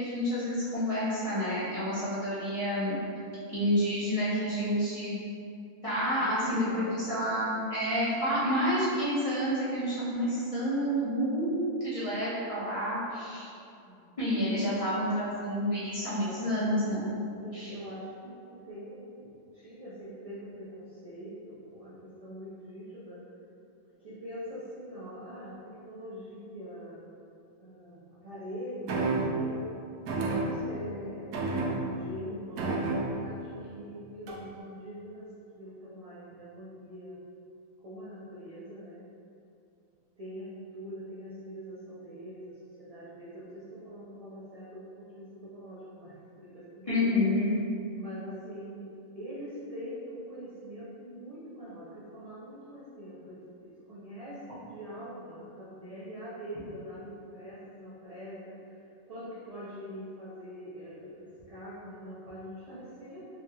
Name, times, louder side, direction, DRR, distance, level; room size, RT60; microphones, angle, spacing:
voice 1, 0.0-3.0 3.5-5.2 5.8-13.5 14.2-17.1 17.5-17.7 46.9-47.5, equal, 35° left, -12 dB, 0.6 m, -29 dB
voice 2, 6.2-7.2 13.8-14.0 14.6-15.0 16.2-16.6 17.4-23.2 24.0-27.1 27.6-29.6 30.3-37.2 37.8-39.1 40.2-47.2 47.9-63.4, equal, 70° right, -10 dB, 0.3 m, -43 dB
sound 1, 28.9-29.5 30.1-30.9 31.3-32.1 32.6-33.4 34.3-34.6, right 3 dB, 85° right, 1.0 m, -30 dB
3.8 x 3.0 x 2.2 m, 2.6 s
omnidirectional pair, 1.5 m